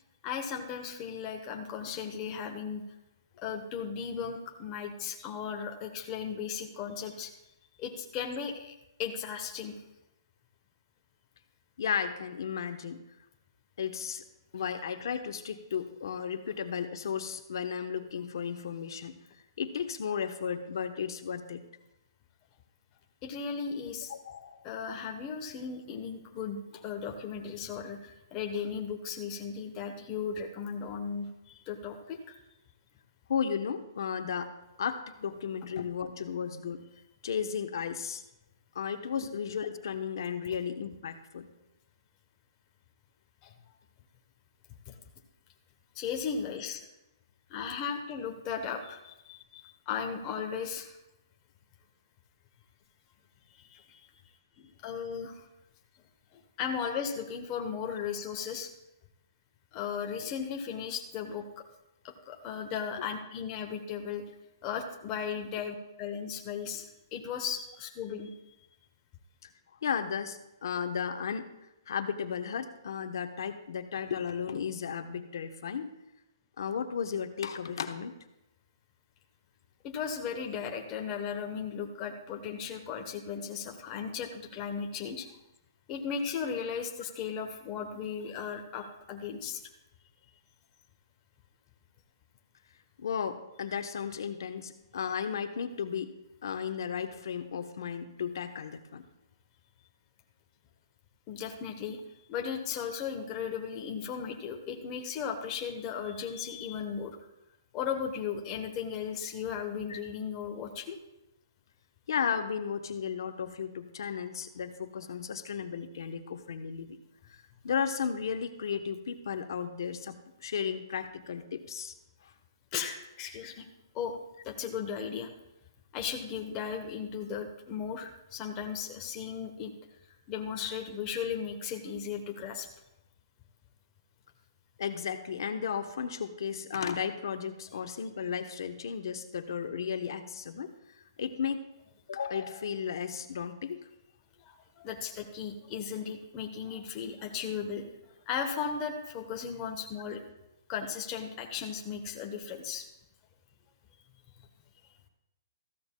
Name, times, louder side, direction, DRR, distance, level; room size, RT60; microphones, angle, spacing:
voice 1, 0.2-2.8 3.4-7.3 7.8-9.8 23.2-24.1 24.6-32.4 43.4-43.6 44.9-45.0 45.9-46.8 47.5-51.0 53.5-54.1 54.6-55.5 56.3-58.7 59.7-61.6 62.0-64.2 64.6-68.3 79.8-85.3 85.9-89.6 101.3-102.0 102.3-107.2 107.7-111.0 122.7-123.7 123.9-124.2 124.4-125.3 125.9-129.7 130.3-132.7 144.4-147.9 148.3-150.2 150.7-152.9, left 7 dB, 25° left, 3 dB, 1.0 m, -36 dB
voice 2, 11.8-13.0 13.8-14.2 14.5-19.2 19.6-21.7 24.1-24.7 33.3-34.5 34.8-36.8 37.2-38.2 38.7-41.5 69.4-69.5 69.8-71.5 71.9-75.9 76.6-78.1 93.0-96.1 96.4-99.0 109.9-110.0 112.1-117.0 117.6-122.0 134.8-140.7 141.2-141.6 142.1-143.8, left 7 dB, 65° left, 8 dB, 1.0 m, -34 dB
14.5 x 13.0 x 2.3 m, 0.93 s
hypercardioid pair, 155°, 2 cm